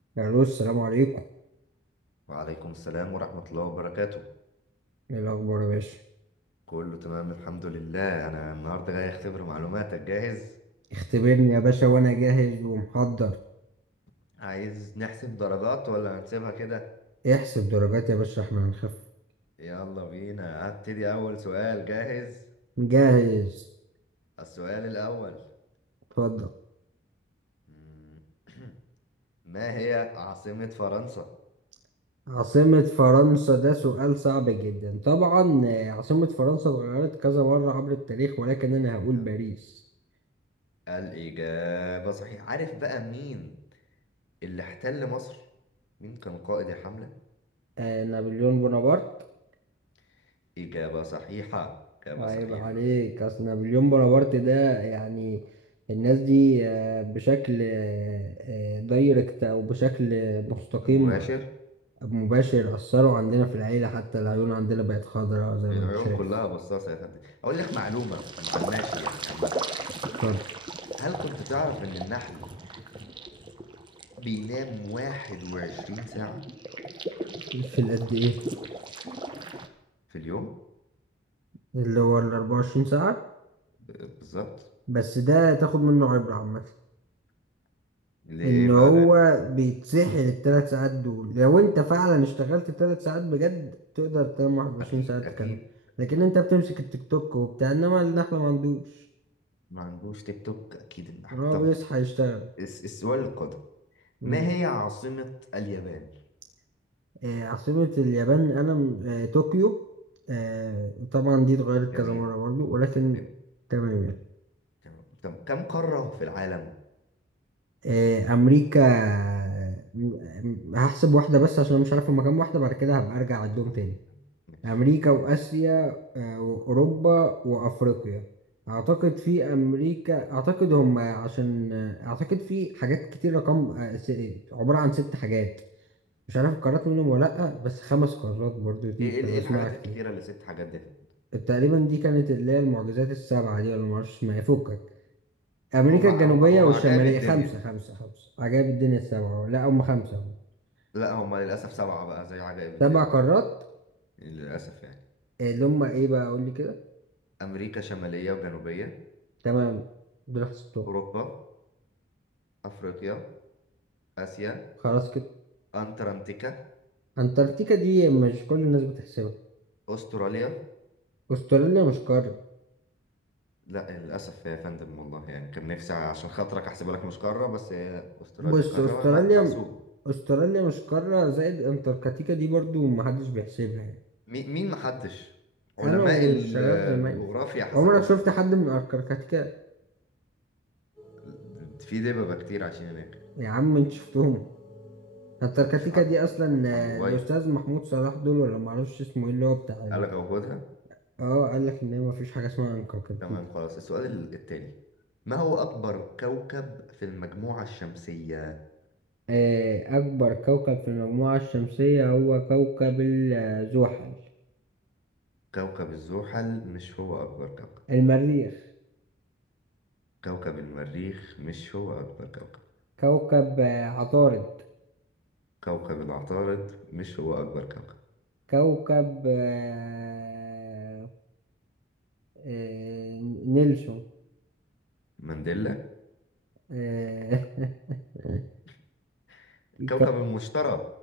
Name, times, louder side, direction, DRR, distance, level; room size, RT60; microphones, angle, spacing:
voice 1, 0.2-1.2 5.1-6.0 10.9-13.4 17.2-18.9 22.8-23.6 26.2-26.5 32.3-39.8 47.8-49.0 52.2-55.4 55.9-61.3 62.0-66.2 70.1-70.4 77.5-78.4 81.7-83.2 84.9-86.6 88.4-95.6 96.0-98.8 101.3-102.5 104.2-104.5 107.2-109.8 110.3-113.3 113.7-114.2 117.8-123.9 124.6-128.2 128.7-135.5 136.3-139.9 141.3-144.8 145.7-148.1 148.4-150.3 152.8-153.5 155.4-156.8 159.4-159.8 160.3-160.9 164.8-165.2 167.2-169.3 171.3-172.4 178.4-179.6 180.1-183.9 185.8-187.2 187.7-189.5 193.4-194.5 195.4-200.0 201.2-203.4 209.3-214.1 217.9-218.5 223.0-224.5 228.5-231.1 232.4-234.0 236.7-238.0 238.2-238.4 239.8-239.9, right 3 dB, 80° right, 9 dB, 0.9 m, -23 dB
voice 2, 2.3-4.2 6.7-10.4 14.4-16.9 19.6-22.3 24.4-25.4 27.7-28.2 28.5-28.7 29.5-31.3 39.1-39.3 40.9-43.5 44.4-45.3 46.0-47.1 50.6-51.7 52.1-52.8 60.8-61.4 65.7-69.6 71.0-72.4 74.2-76.4 80.1-80.5 83.9-84.5 88.2-89.1 94.8-95.6 96.1-96.2 99.7-101.7 102.6-103.6 104.2-106.1 111.9-112.2 113.1-113.2 114.8-116.7 123.7-123.8 124.5-124.6 139.0-140.8 145.9-147.5 150.9-153.0 154.2-154.9 157.4-158.9 160.9-161.3 162.6-163.2 164.2-164.6 165.7-166.6 169.9-170.6 173.7-178.0 178.4-179.7 184.3-185.3 185.8-188.2 191.2-193.1 195.9-196.0 196.7-197.2 199.9-200.6 203.2-204.7 205.3-206.8 207.0-208.6 215.5-217.7 220.2-222.5 225.6-227.8 235.2-235.8 239.3-239.5 239.9-240.8, left 2 dB, 85° left, 7 dB, 2.2 m, -32 dB
sound 1, 67.5-79.7, right 2 dB, 25° right, 1.3 m, -37 dB
sound 2, 190.9-197.1, left 1 dB, 5° left, 6.2 m, -50 dB
23.5 x 14.0 x 4.1 m, 0.85 s
head